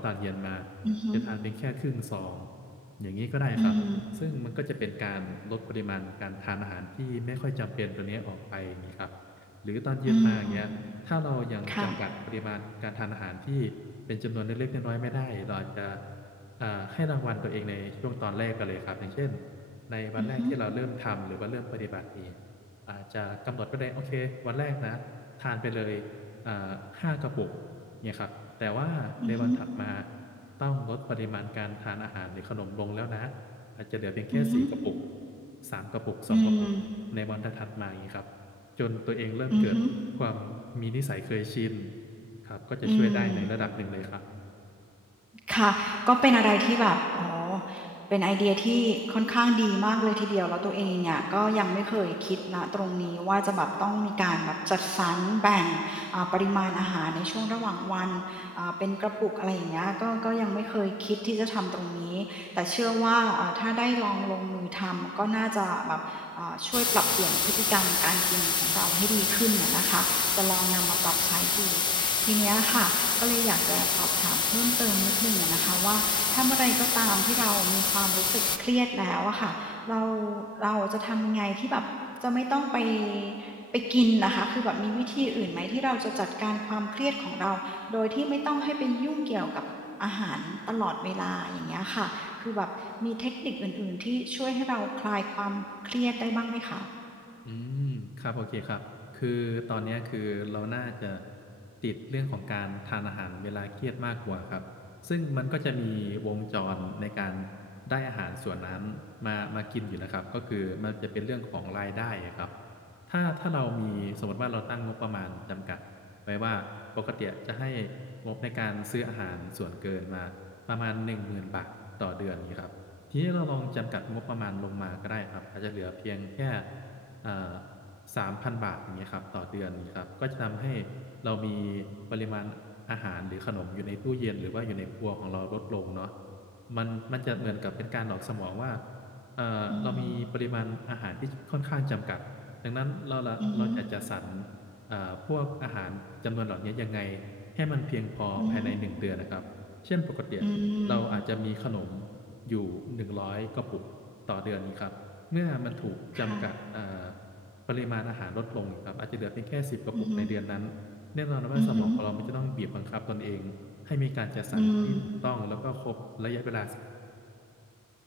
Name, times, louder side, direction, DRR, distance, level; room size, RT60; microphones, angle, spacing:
voice 1, 0.0-0.6 1.1-2.5 3.0-3.8 4.2-9.1 9.6-10.7 11.0-13.7 14.1-16.0 16.6-19.4 19.9-22.3 22.9-25.0 25.4-26.0 26.4-27.5 28.0-28.3 28.6-30.0 30.6-33.3 33.8-34.9 35.6-36.5 37.1-38.3 38.8-39.8 40.2-41.9 42.4-44.2 97.4-98.8 99.1-101.2 101.8-104.6 105.0-107.5 107.9-112.5 113.1-115.8 116.3-116.7 117.0-117.9 118.2-120.3 120.7-121.7 122.0-122.7 123.1-126.6 127.2-127.6 128.1-130.9 131.2-132.6 132.9-136.1 136.7-138.8 139.4-142.2 142.6-144.5 144.9-147.2 147.6-149.4 149.8-150.5 150.9-152.0 152.5-153.8 154.3-154.9 155.3-157.2 157.7-160.7 161.1-163.5 163.8-165.0 165.2-166.8, left 3 dB, 45° left, 8 dB, 0.9 m, -33 dB
voice 2, 0.8-1.2 3.6-4.0 10.1-10.6 11.7-12.0 20.2-20.5 29.2-29.6 34.3-34.7 36.3-36.8 39.5-39.9 42.8-43.4 45.5-81.8 82.2-89.6 90.0-96.9 139.7-140.1 143.4-143.8 148.4-148.7 150.4-151.0 156.1-156.4 159.9-160.3 161.5-162.0 164.5-165.0, equal, 5° right, 0 dB, 1.4 m, -28 dB
sound 1, 66.7-78.6, left 6 dB, 20° left, 1.1 m, -26 dB
24.5 x 20.5 x 9.0 m, 2.9 s
head